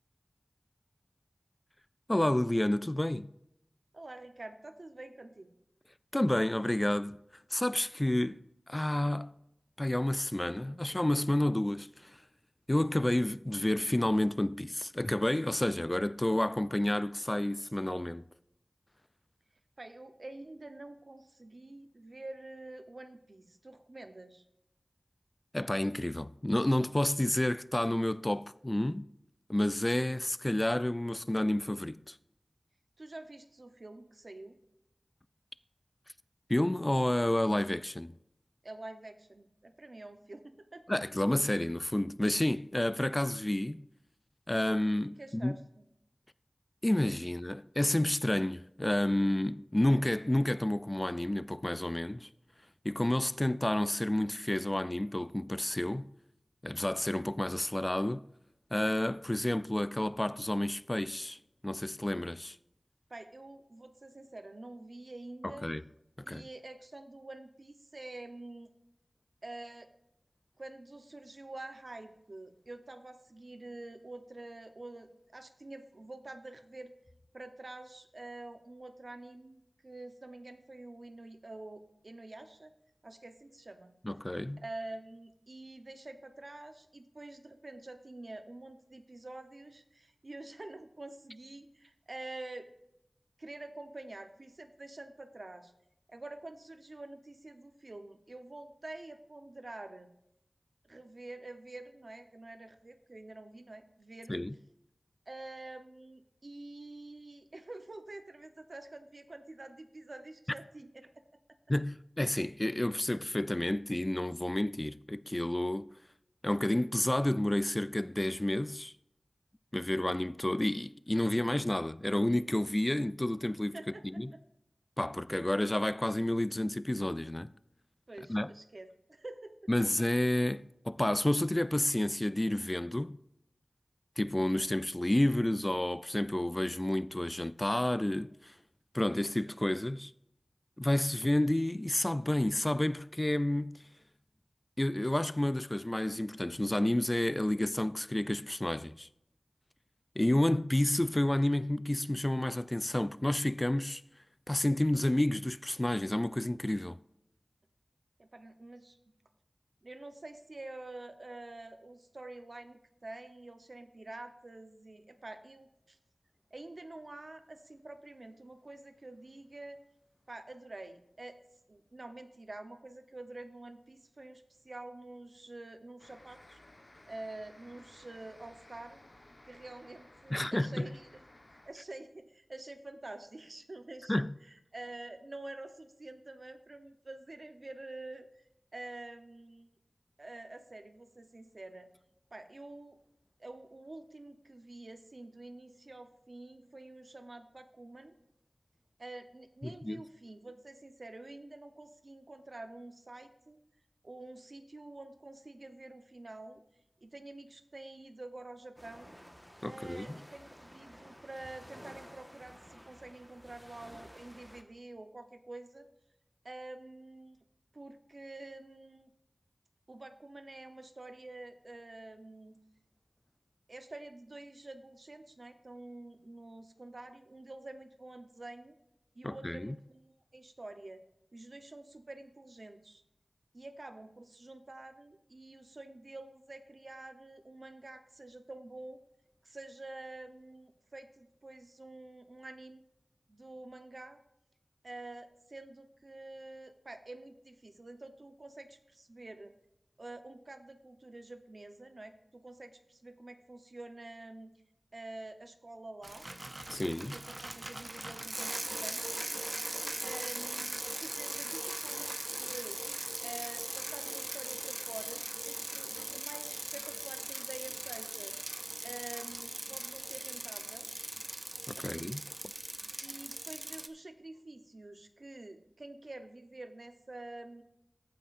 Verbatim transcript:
Olá Liliana, tudo bem? Olá, Ricardo, está tudo bem contigo? Também, obrigado. Sabes que há, pá, há uma semana, acho que há uma semana ou duas, eu acabei de ver finalmente One Piece. Acabei, ou seja, agora estou a acompanhar o que sai semanalmente. Pá, eu ainda não consegui ver eh, One Piece. Tu recomendas? Epá, é incrível. Não, não te posso dizer que está no meu top um, mas é se calhar o meu segundo anime favorito. Tu já viste o filme que saiu? Filme ou a, a live action? É live action. É, para mim é um filme. Ah, aquilo é uma série, no fundo. Mas sim, ah, por acaso vi. O que achaste? Imagina, é sempre estranho. Ahm, nunca é, nunca é tão bom como o anime, nem pouco mais ou menos. E como eles tentaram ser muito fiéis ao anime, pelo que me pareceu, apesar de ser um pouco mais acelerado, ah, por exemplo, aquela parte dos homens peixes, não sei se te lembras. Pá, eu vou-te ser sincera, não vi Ok, ainda. ok. E a questão do One Piece é. hum, ah, quando surgiu a hype, eu estava a seguir eh, outra, o- acho que tinha voltado a rever para trás eh, um outro anime que, se não me engano, foi o, Inu, o Inuyasha, acho que é assim que se chama. Ok. E deixei para trás e depois de repente já tinha um monte de episódios e eu já não consegui eh, querer acompanhar, fui sempre deixando para trás. Agora, quando surgiu a notícia do filme, eu voltei a ponderar rever, a ver, não é? Que não era rever, porque eu ainda não vi, não é? Ver. Sim. Um, e voltei outra vez atrás quando vi a quantidade de episódios que já tinha. É assim, eu eu percebo perfeitamente e não vou mentir. Aquilo é um bocadinho pesado, eu demorei cerca de dez meses a ver o anime todo e, e não via mais nada. Era o único que eu via em todo o tempo livre que eu tinha. Pá, porque agora já vai quase em mil e duzentos episódios, né? Pois, Né? esquece. Mas é. Opá, se uma pessoa tiver paciência de ir vendo, tipo nos tempos livres, ou por exemplo, eu vejo muito a jantar, eh, pronto, esse tipo de coisas, vai-se vendo e, e sabe bem, sabe bem porque é. Eu, eu acho que uma das coisas mais importantes nos animes é a ligação que se cria com os personagens. E o One Piece foi o anime em que isso me chamou mais a atenção, porque nós ficamos, pá, sentimos-nos amigos dos personagens, é uma coisa incrível. Epá, mas eu não sei se é uh, uh, o storyline que tem, eles serem piratas e epá, eu, ainda não há assim propriamente uma coisa que eu diga, pá, adorei. Uh, não, mentira, há uma coisa que eu adorei no One Piece foi um especial nos, uh, nos sapatos, uh, nos uh, All-Star, que realmente achei, achei, achei fantásticos, mas uh, não era o suficiente também para me fazerem ver uh, um, a, a série, vou ser sincera. Pá, eu o, o último que vi assim do início ao fim foi um chamado Bakuman. Uh, nem vi o fim, vou-te ser sincera, eu ainda não consegui encontrar um site ou um sítio onde consiga ver o final e tenho amigos que têm ido agora ao Japão Ok. uh, e tenho pedido para tentarem procurar se conseguem encontrar lá em D V D ou qualquer coisa, um, porque um, o Bakuman é uma história. Um, é a história de dois adolescentes, não é? Que estão no secundário. Um deles é muito bom em desenho e o Ok. outro é muito bom em história. Os dois são super inteligentes e acabam por se juntar e o sonho deles é criar um mangá que seja tão bom que seja hum, feito depois um, um anime do mangá, uh, sendo que pá, é muito difícil. Então tu consegues perceber uh, um bocado da cultura japonesa, não é? Tu consegues perceber como é que funciona uh, a escola lá, Sim. porque passavas a vida deles enquanto estudantes. Um, tu tens a dificuldade de uh, passar uma história para fora, porque por mais espetacular que a ideia seja, um, pode não ser rentável. Ok. E depois vês os sacrifícios que quem quer viver nessa,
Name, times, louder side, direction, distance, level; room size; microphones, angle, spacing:
voice 1, 2.1-3.3 6.1-7.2 7.5-8.4 8.7-9.3 9.8-12.2 12.7-18.2 25.5-29.1 29.5-32.2 36.5-38.2 40.9-43.8 44.5-45.6 46.8-52.3 52.8-56.1 56.6-58.2 58.7-61.4 61.6-62.6 65.4-65.8 66.3-66.5 84.0-84.6 104.3-104.5 111.7-115.9 116.4-118.9 119.7-123.8 124.0-124.3 125.0-127.5 128.3-128.5 129.7-133.2 134.2-138.5 138.9-140.1 140.8-143.8 144.8-149.1 150.2-154.0 154.5-157.0 180.3-180.9 184.1-184.3 199.6-200.0 209.6-210.2 229.2-229.8 256.7-257.2 271.7-272.2, left 1 dB, 30° left, 0.3 m, -30 dB
voice 2, 3.9-5.5 19.8-24.4 33.0-34.6 38.6-41.0 45.2-45.8 63.1-65.7 66.3-68.7 69.4-69.9 70.6-76.9 77.3-82.7 83.0-83.9 84.6-92.7 93.4-95.7 96.1-100.1 100.8-104.4 105.3-111.2 123.7-124.4 128.1-129.7 150.3-150.4 158.2-159.0 159.8-166.0 166.5-169.8 170.3-171.4 171.7-176.6 177.1-179.0 179.4-181.2 181.7-188.3 188.7-189.7 190.2-191.9 192.3-193.0 193.4-198.1 199.0-203.6 204.0-206.6 207.0-209.2 209.7-215.9 216.4-217.4 217.7-219.1 219.9-222.6 223.7-228.8 229.1-231.0 231.3-233.0 233.5-239.0 239.4-242.8 243.3-244.2 244.8-249.5 250.0-254.5 254.9-256.3 256.7-259.3 260.0-262.8 263.2-268.4 268.8-270.9 271.8-272.1 273.0-277.6, right 2 dB, 70° right, 0.9 m, -47 dB
sound 1, 176.0-181.7, left 1 dB, 55° left, 1.2 m, -58 dB
sound 2, 208.8-214.6, equal, ahead, 1.4 m, -53 dB
Bicycle, 256.0-273.9, right 2 dB, 45° right, 0.6 m, -40 dB
15.0 x 5.8 x 2.6 m
wide cardioid pair, 45°, 0 cm